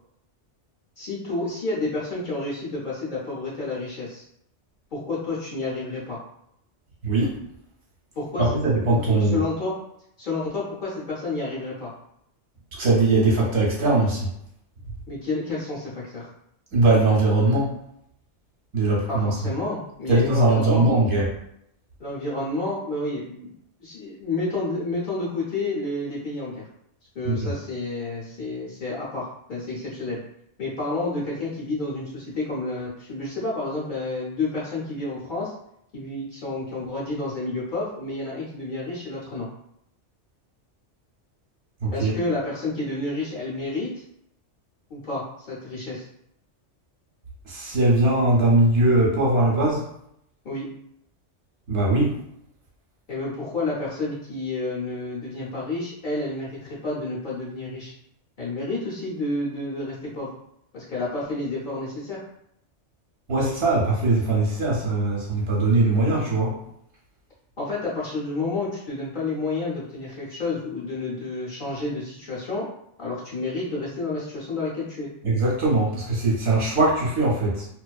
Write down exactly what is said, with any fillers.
Si toi aussi, il y a des personnes qui ont réussi de passer de la pauvreté à la richesse, pourquoi toi, tu n'y arriverais pas? Oui. Pourquoi, Après, ça dépend de ton. selon toi, selon toi, pourquoi cette personne n'y arriverait pas? Parce que ça, il y a des facteurs externes aussi. Mais quels, quels sont ces facteurs? Bah, l'environnement, déjà pour Pas commencer. forcément, mais Quelqu'un dans un environnement l'environnement, gay. l'environnement, bah oui, si- mettons, de- mettons de côté les, les pays en guerre, parce que ça, Ok. c'est, c'est, c'est à part, là, c'est exceptionnel. Mais parlons de quelqu'un qui vit dans une société comme, la- je, je sais pas, par exemple, euh, deux personnes qui vivent en France, qui, vivent- qui sont, qui ont grandi dans un milieu pauvre, mais il y en a un qui devient riche et l'autre non. Ok. Est-ce que la personne qui est devenue riche, elle mérite ou pas cette richesse? Si elle vient d'un milieu pauvre à la base, Oui. bah oui. Et bien pourquoi la personne qui euh, ne devient pas riche, elle, elle ne mériterait pas de ne pas devenir riche? Elle mérite aussi de, de- de rester pauvre, parce qu'elle n'a pas fait les efforts nécessaires. Ouais, c'est ça, elle a pas fait les efforts nécessaires, ça, ça n'est pas donné les moyens, tu vois. En fait, à partir du moment où tu ne te donnes pas les moyens d'obtenir quelque chose ou de, ne- de changer de situation, alors tu mérites de rester dans la situation dans laquelle tu es. Exactement, parce que c'est c'est un choix que tu fais en fait.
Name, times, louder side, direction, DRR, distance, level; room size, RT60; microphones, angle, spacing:
voice 1, 1.0-4.2 4.9-6.2 8.1-9.8 10.2-11.9 15.1-16.3 19.1-21.0 22.0-23.5 23.8-26.7 27.1-30.2 30.6-35.5 35.9-39.5 41.9-44.0 44.9-46.1 50.4-50.7 53.1-57.9 58.4-60.3 60.7-62.2 67.6-72.7 73.0-75.1, left 2 dB, 55° left, -6 dB, 0.7 m, -30 dB
voice 2, 7.0-7.3 8.4-9.4 12.7-14.3 16.7-17.7 18.7-19.3 20.1-21.2 27.2-27.5 41.8-42.1 47.4-49.8 51.7-52.1 63.3-66.5 75.2-77.7, right 2 dB, 65° right, -3 dB, 0.9 m, -20 dB
2.5 x 2.3 x 2.3 m, 0.76 s
omnidirectional pair, 1.2 m